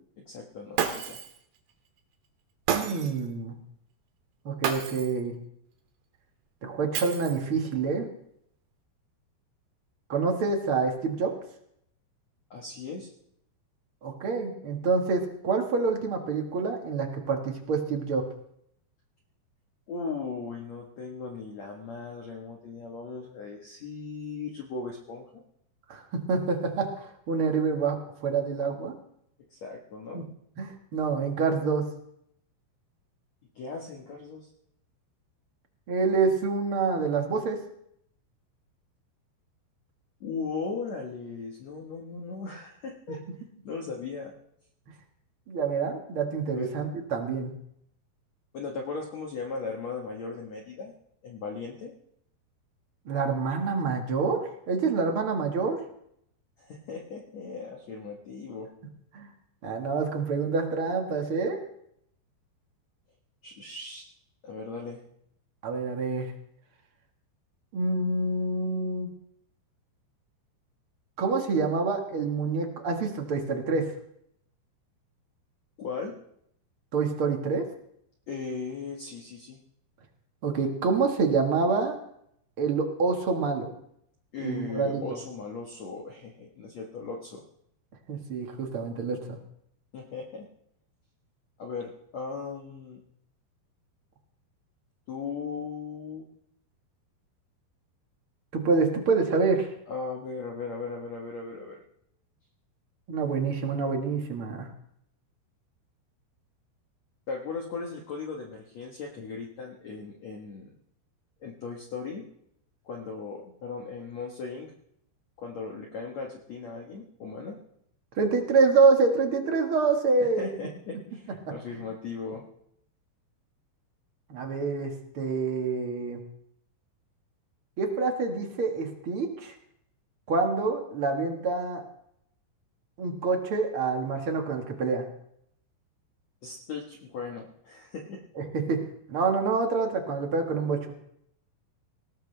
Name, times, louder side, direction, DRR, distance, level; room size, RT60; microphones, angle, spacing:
voice 1, 0.2-1.2 12.5-13.1 19.9-25.4 29.5-30.2 33.6-34.5 40.2-43.2 43.6-44.3 46.5-46.8 48.5-50.9 51.2-51.9 56.6-58.7 63.4-64.0 64.4-65.1 75.8-76.2 78.3-79.6 84.3-87.4 89.9-90.5 91.6-93.0 95.1-96.3 99.9-101.8 107.3-110.7 111.4-112.3 112.8-114.7 115.4-117.6 120.2-122.4 136.4-138.2, left 4 dB, 55° left, 0 dB, 2.1 m, -37 dB
Shatter, 0.8-1.4 2.7-3.2 4.6-5.2 6.9-7.6, right 8 dB, 70° right, 3.2 m, -30 dB
voice 2, 2.7-3.5 4.4-5.3 6.6-8.1 10.1-11.3 14.0-18.3 25.9-28.9 30.1-30.2 30.6-31.9 35.9-37.6 45.5-47.5 53.0-55.8 59.1-59.3 59.6-61.6 65.6-66.3 67.7-69.1 71.2-73.9 76.9-77.7 80.4-82.0 82.6-83.7 84.4-85.0 88.1-89.4 98.5-99.7 103.1-104.7 118.2-120.5 124.3-126.2 127.8-129.5 130.3-131.8 133.0-135.1 138.4-138.8 139.1-140.9, right 4 dB, 55° right, 3 dB, 1.5 m, -27 dB
19.0 x 19.0 x 3.4 m, 0.72 s
omnidirectional pair, 5.0 m